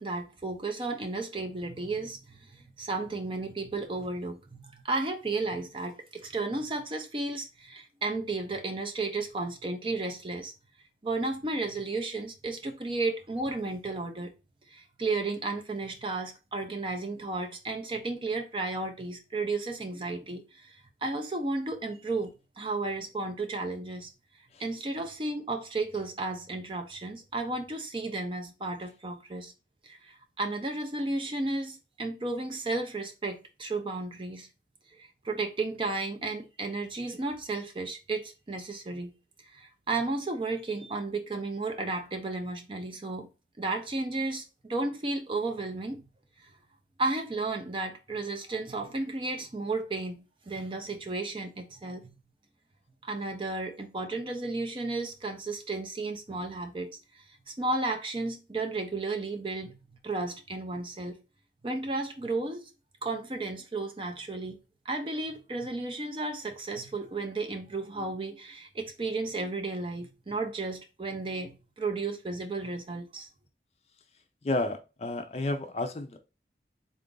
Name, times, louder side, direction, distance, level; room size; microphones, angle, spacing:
voice 1, 0.0-10.5 11.0-14.3 14.7-24.1 24.6-29.5 29.8-34.5 35.0-39.1 39.5-43.3 43.6-46.0 47.0-52.1 53.0-56.9 57.5-59.8 60.0-61.2 61.6-62.7 63.0-64.6 64.9-73.3, right 3 dB, 30° right, 0.5 m, -33 dB
voice 2, 74.4-76.2, left 2 dB, 35° left, 0.4 m, -31 dB
3.7 x 2.5 x 3.7 m
head